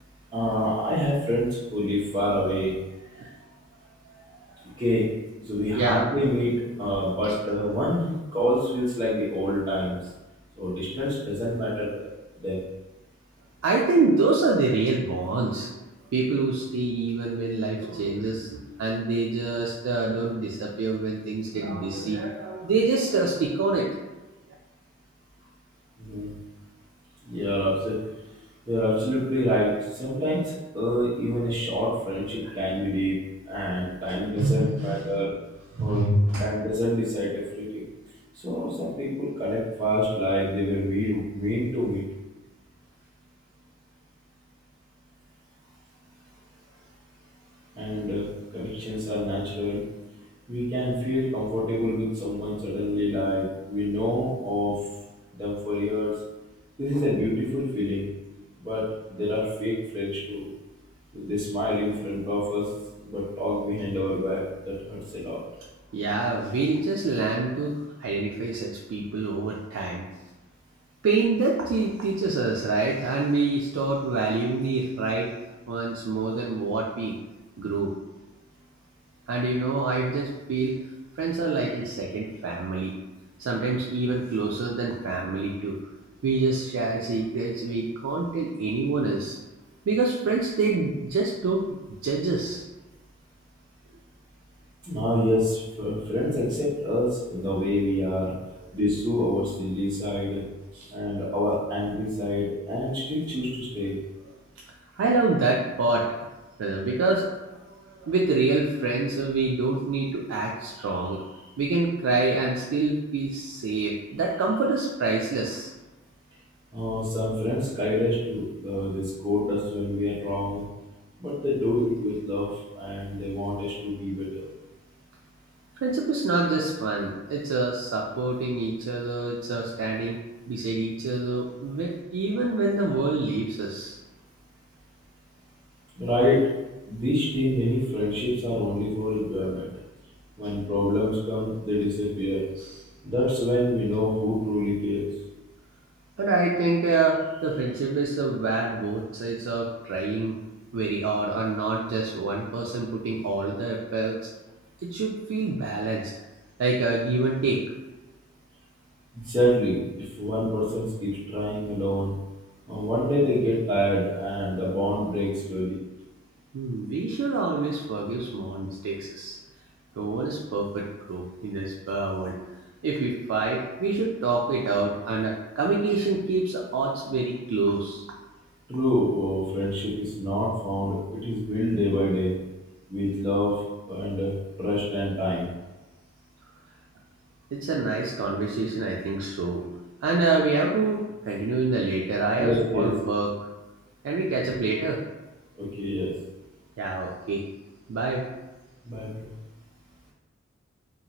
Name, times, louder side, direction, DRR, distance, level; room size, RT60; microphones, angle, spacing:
voice 1, 0.3-2.7 4.8-5.0 5.4-6.5 6.8-10.0 10.6-12.1 12.4-12.6 26.0-26.3 27.2-27.9 28.7-29.7 30.0-33.1 33.5-35.3 35.8-36.0 36.4-37.8 38.4-42.0 47.8-48.3 48.5-49.8 50.5-54.7 55.4-56.1 56.8-58.1 58.6-58.8 59.1-60.5 61.1-62.6 63.0-64.4 64.7-65.4 94.9-98.3 98.7-100.4 100.9-103.9 116.7-120.6 121.2-122.5 122.7-124.5 136.0-136.4 136.9-139.7 140.4-142.4 143.0-145.0 159.3-162.1 162.7-165.8 178.7-182.3 182.9-183.5 183.9-184.3 184.6-185.5 192.4-192.9 194.4-194.6 195.6-196.1 198.8-199.3, left 1 dB, 20° right, -10 dB, 0.7 m, -27 dB
voice 2, 13.6-15.8 16.1-23.9 32.4-32.5 34.4-35.2 35.7-36.5 56.9-57.0 65.9-70.0 71.0-75.3 75.7-77.2 77.6-77.9 79.3-80.8 81.2-82.9 83.4-85.8 86.2-89.4 89.9-91.6 92.0-92.6 100.8-100.9 105.0-106.3 106.6-107.3 107.8-111.2 111.6-115.7 125.8-130.2 130.5-134.0 146.2-150.4 150.7-154.3 154.8-156.1 156.6-157.6 166.5-169.4 170.0-172.4 172.8-178.0 187.5-189.7 190.0-193.3 194.0-195.0 196.8-197.4 197.9-198.3, right 3 dB, 85° right, -2 dB, 0.3 m, -26 dB
2.6 x 2.4 x 2.9 m, 1.1 s
head